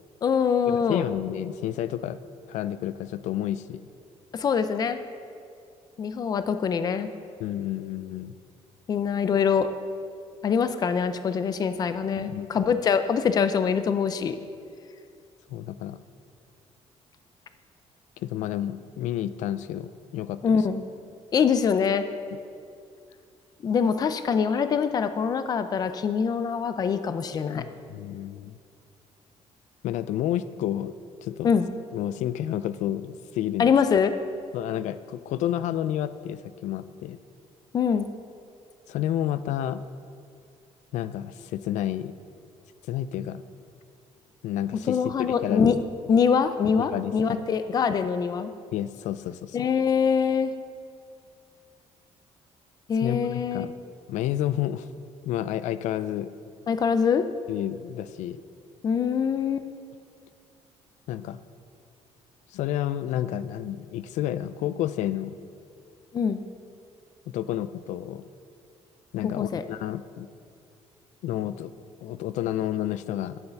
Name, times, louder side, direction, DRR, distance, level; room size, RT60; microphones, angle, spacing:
voice 1, 0.2-1.1 4.3-5.0 6.0-7.1 8.9-9.7 10.4-14.4 20.4-20.8 21.3-22.1 23.6-27.6 31.4-31.7 33.6-34.1 37.7-38.1 44.9-45.8 46.1-48.5 49.5-50.5 52.9-53.7 56.7-57.2 58.8-59.7 66.1-66.4 69.2-69.6, left 6 dB, 35° left, 10 dB, 0.5 m, -24 dB
voice 2, 0.9-2.2 2.5-3.9 7.4-8.3 12.2-12.8 15.5-16.0 18.2-20.6 27.6-28.6 29.8-30.9 31.2-31.5 31.9-33.7 34.5-37.2 38.9-39.8 40.9-42.1 42.9-43.4 44.4-45.7 46.8-47.4 48.7-49.7 53.0-53.7 54.1-54.9 55.3-56.3 57.5-58.4 61.1-61.4 62.5-65.4 67.3-68.2 69.1-70.3 71.2-71.7 72.0-73.4, left 12 dB, 90° left, 14 dB, 0.4 m, -30 dB
9.8 x 7.1 x 6.9 m, 2.3 s
cardioid pair, 170°, 12 cm